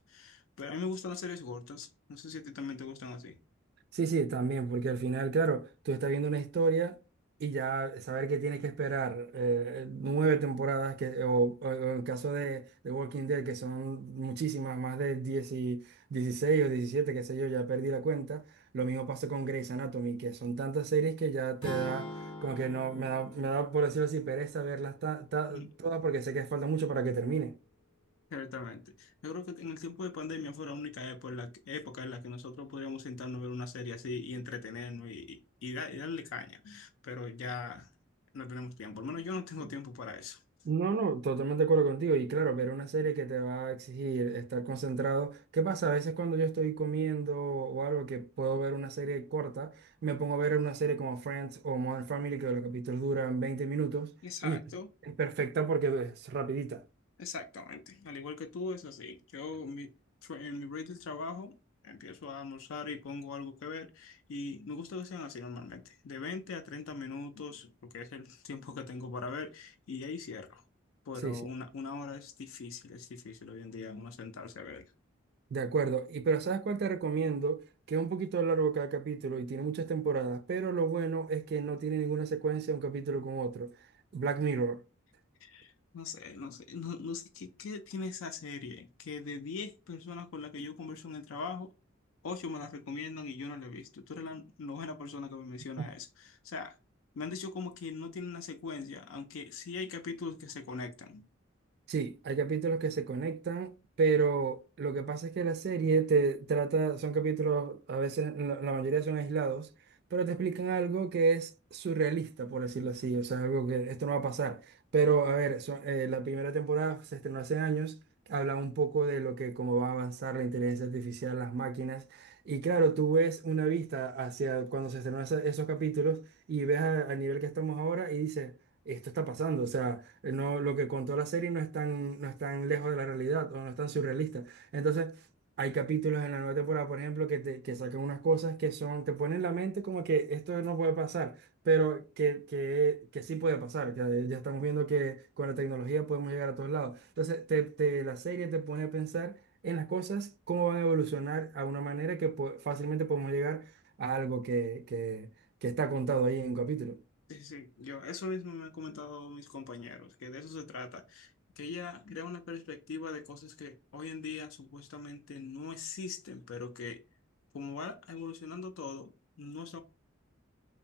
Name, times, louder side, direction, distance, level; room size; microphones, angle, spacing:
voice 1, 0.0-3.4 25.5-25.7 28.3-37.9 38.3-40.4 54.2-54.9 57.2-59.9 60.2-61.6 61.8-70.6 71.1-74.9 85.4-91.7 92.2-96.8 97.1-101.3 157.3-167.0 167.5-169.1 169.4-169.8, left 4 dB, 75° left, 0.4 m, -41 dB
voice 2, 3.9-7.0 7.4-15.8 16.1-18.4 18.7-22.1 22.4-27.5 40.7-49.7 50.0-54.1 54.4-54.6 55.0-56.8 71.2-71.4 75.5-83.7 84.1-84.8 95.8-95.9 101.9-103.7 104.0-109.7 110.1-114.6 114.9-118.0 118.3-128.5 128.9-135.1 135.6-141.3 141.7-149.3 149.6-153.6 154.0-155.3 155.6-157.0, right 5 dB, 50° right, 0.3 m, -31 dB
sound 1, 21.6-25.8, left 1 dB, 25° left, 0.6 m, -44 dB
2.8 x 2.2 x 2.6 m
head